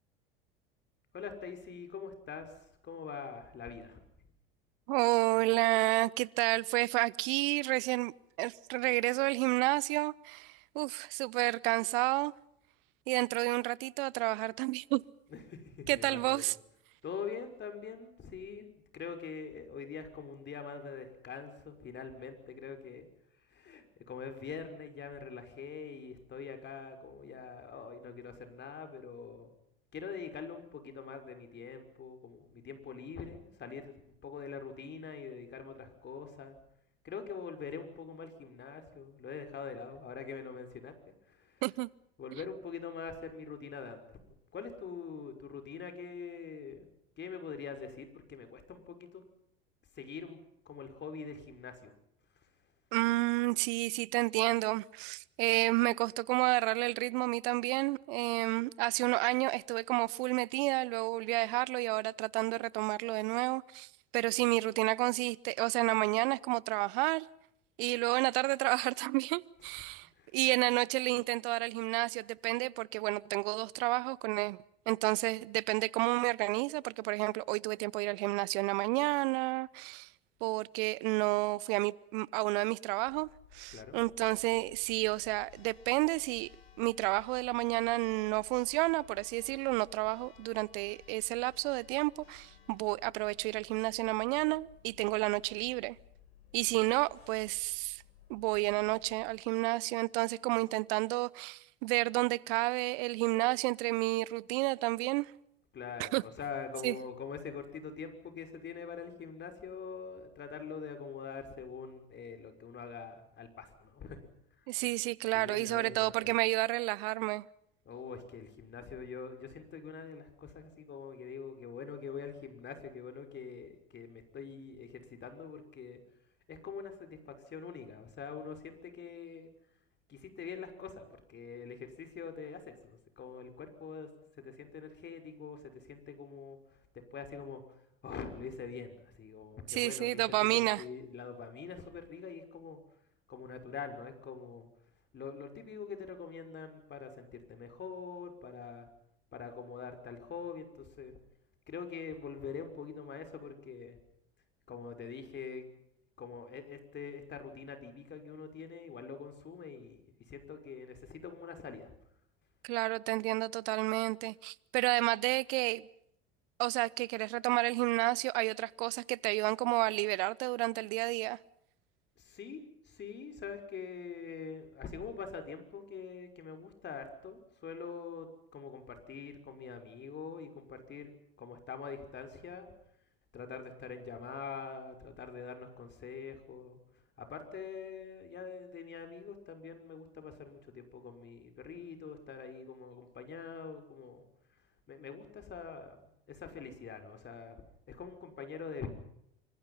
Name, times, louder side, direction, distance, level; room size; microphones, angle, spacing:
voice 1, 1.1-2.5 2.8-4.0 15.3-16.6 17.0-18.7 18.9-23.1 23.5-29.5 29.9-33.9 34.2-36.6 37.0-41.6 42.2-44.2 44.5-46.9 47.2-49.2 49.9-50.4 50.7-51.9 70.2-70.3 83.7-84.0 105.7-114.2 115.3-116.3 117.9-126.0 126.5-129.5 130.1-134.1 134.4-136.8 137.1-137.6 138.0-140.2 140.5-142.8 143.3-144.7 145.1-148.9 149.3-151.1 151.7-154.0 154.7-155.7 156.2-160.0 160.3-162.0 172.2-181.1 181.4-182.7 183.3-186.8 187.2-194.2 194.9-198.9, left 6 dB, 35° left, 5.7 m, -44 dB
voice 2, 4.9-8.1 8.4-12.3 13.1-15.0 15.9-16.5 41.6-41.9 52.9-63.9 64.1-67.3 67.8-70.1 70.3-74.6 74.9-80.1 80.4-83.3 83.5-86.5 86.8-96.0 96.5-98.0 98.3-105.3 106.0-106.2 106.8-106.9 114.7-117.5 139.7-140.8 162.6-165.8 166.6-171.4, right 23 dB, 60° right, 0.8 m, -30 dB
Church bell, 83.1-99.4, left 9 dB, 75° left, 4.6 m, -59 dB
26.0 x 25.5 x 5.7 m
hypercardioid pair, 75°, 31 cm